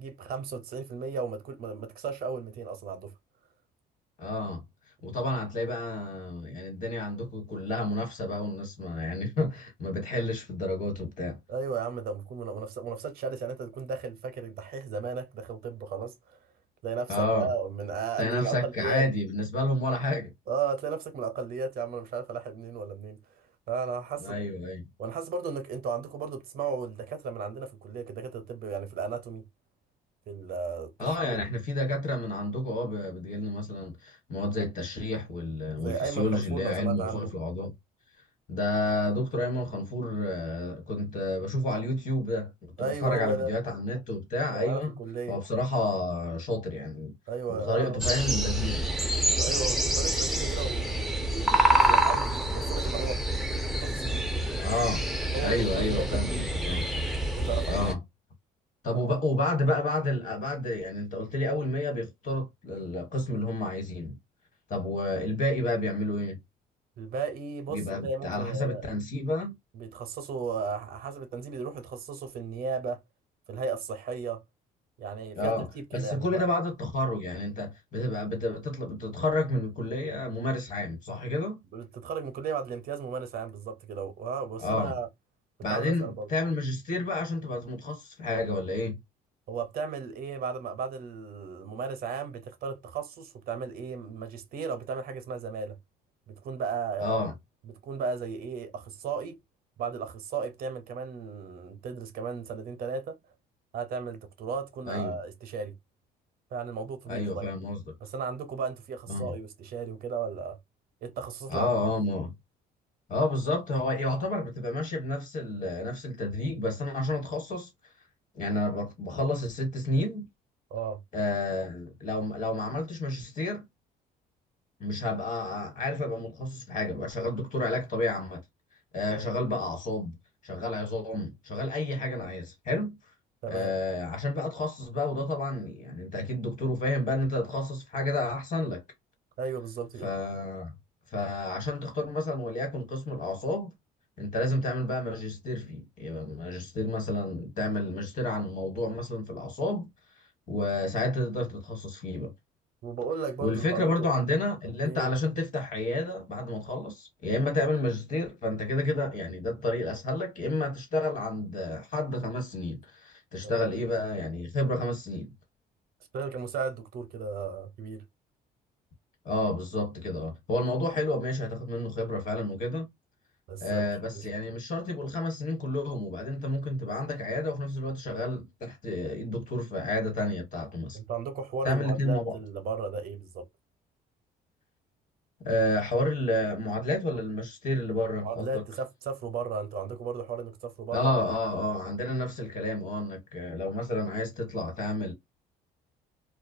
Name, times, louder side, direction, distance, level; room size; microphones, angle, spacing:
voice 1, 0.0-3.1 11.5-16.4 16.8-19.0 20.5-24.4 25.0-29.5 30.3-31.4 35.8-37.3 42.8-43.5 44.5-45.4 47.3-48.0 49.3-53.2 53.5-54.3 55.3-56.5 57.3-57.9 58.9-59.1 67.0-68.8 69.7-73.0 73.5-74.4 75.0-76.4 81.7-85.1 85.7-86.3 89.5-95.8 96.3-97.2 97.6-99.4 99.8-103.2 103.7-105.7 106.5-107.5 108.0-110.6 111.0-111.7 120.7-121.0 129.1-129.4 133.4-133.7 139.4-140.1 152.8-154.1 154.8-155.1 163.4-163.7 166.1-168.1 173.5-173.9 180.9-183.5 188.2-191.2, right 5 dB, 60° right, 0.6 m, -35 dB
voice 2, 4.2-4.6 5.0-11.4 17.1-17.5 18.2-20.3 24.2-24.9 31.0-37.7 38.5-42.5 42.8-44.9 45.3-47.2 47.5-48.9 54.6-55.1 55.4-56.9 57.7-58.0 58.8-64.2 64.7-66.4 67.7-69.5 75.3-81.6 84.6-85.0 85.6-89.0 97.0-97.3 104.9-105.2 107.1-107.8 109.1-109.3 111.5-112.3 113.1-117.7 118.3-120.3 121.1-123.6 124.8-128.4 128.9-130.2 130.4-133.0 133.5-138.8 140.0-140.7 141.1-143.7 144.2-149.9 150.5-152.3 153.4-165.3 169.2-172.9 173.6-181.0 181.6-182.3 185.4-188.6 190.9-195.1, left 1 dB, 50° left, 1.3 m, -30 dB
sound 1, 48.0-57.9, right 1 dB, ahead, 0.4 m, -27 dB
2.2 x 2.2 x 2.5 m
cardioid pair, 110°, 17 cm